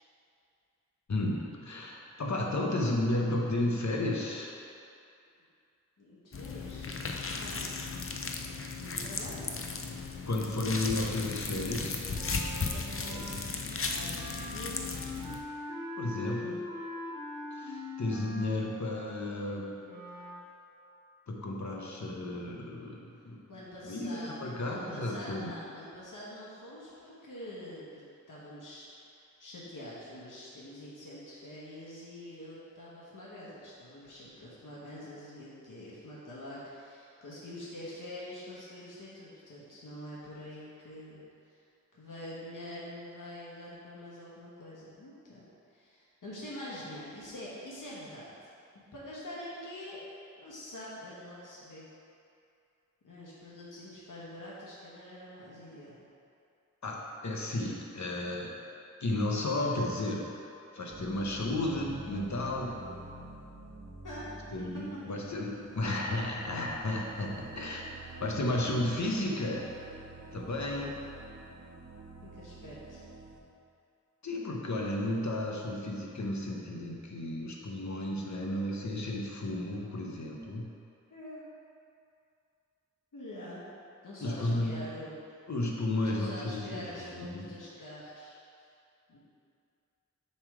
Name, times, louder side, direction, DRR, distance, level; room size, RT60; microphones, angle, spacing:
voice 1, 1.1-4.6 10.2-12.1 16.0-16.6 17.5-19.7 21.3-23.4 23.8-25.5 56.8-58.5 59.0-60.3 60.7-62.8 64.5-67.8 68.2-69.7 70.3-70.9 74.2-80.7 84.2-84.9 85.5-87.5, left 1 dB, 65° left, -1 dB, 0.9 m, -33 dB
voice 2, 6.0-7.0 7.4-7.7 8.8-9.4 12.7-13.5 13.9-14.9 23.5-41.2 41.5-41.6 41.9-50.0 50.3-51.9 53.0-56.0 64.0-64.3 64.7-65.0 72.2-73.0 78.6-78.7 81.1-81.4 83.1-83.6 84.0-85.2 86.0-88.4 89.1-89.2, left 1 dB, 80° left, -7 dB, 1.2 m, -45 dB
sound 1, 6.3-15.4, left 4 dB, 45° left, 0.5 m, -36 dB
Wind instrument woodwind instrument, 12.1-20.4, left 2 dB, 30° left, 1.4 m, -42 dB
sound 2, 60.9-73.4, right 2 dB, 60° right, 1.4 m, -48 dB
7.1 x 3.3 x 4.9 m, 2.5 s
wide cardioid pair, 60°, 31 cm